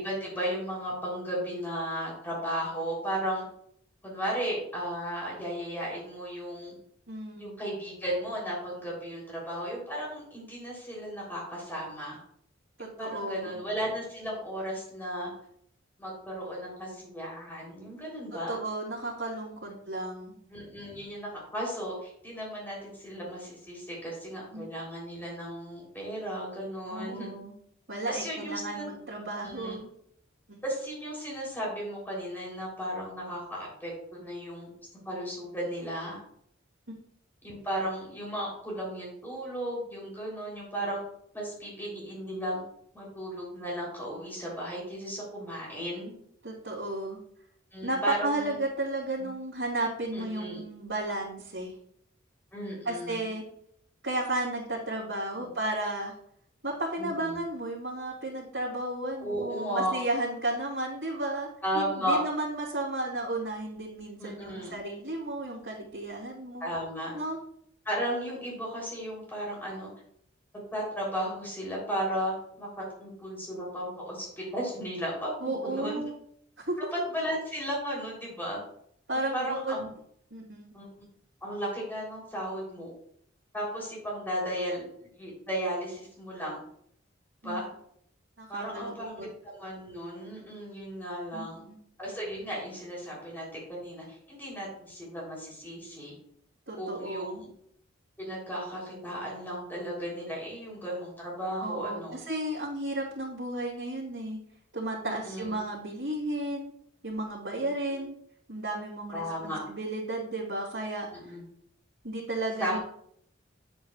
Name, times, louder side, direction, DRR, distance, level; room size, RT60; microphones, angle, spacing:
voice 1, 0.0-3.4 4.0-6.7 7.4-12.2 12.8-15.3 16.0-18.6 19.6-19.7 20.5-27.3 28.0-28.9 29.4-29.8 30.6-34.7 35.0-36.2 37.4-41.0 41.3-42.6 42.9-46.1 47.7-48.6 49.2-49.3 50.1-50.6 52.5-53.3 55.3-55.5 57.0-57.4 59.2-60.0 61.6-62.2 64.2-64.8 66.6-67.1 67.8-69.9 70.5-76.0 76.9-78.6 79.1-79.9 80.7-80.9 81.4-82.9 83.5-84.9 85.1-86.6 87.4-87.7 88.5-91.6 92.0-96.1 96.7-97.5 98.2-102.2 105.0-105.6 109.1-109.6 111.1-111.4 112.6-112.8, equal, 10° left, -4 dB, 3.3 m, -35 dB
voice 2, 7.1-7.5 12.8-13.6 18.5-20.4 24.5-24.7 26.9-27.5 27.9-29.9 30.5-30.6 36.9-37.0 46.4-47.2 47.8-51.7 52.8-53.4 54.0-56.1 56.6-61.5 61.7-66.7 67.1-67.4 75.4-76.1 76.6-76.8 79.1-79.9 80.3-80.7 87.4-87.6 88.4-89.3 91.3-91.8 96.7-97.4 101.6-104.4 104.7-106.7 107.0-108.2 108.5-111.4 112.0-112.8, right 2 dB, 85° right, -9 dB, 2.4 m, -33 dB
9.0 x 7.8 x 2.3 m, 0.68 s
head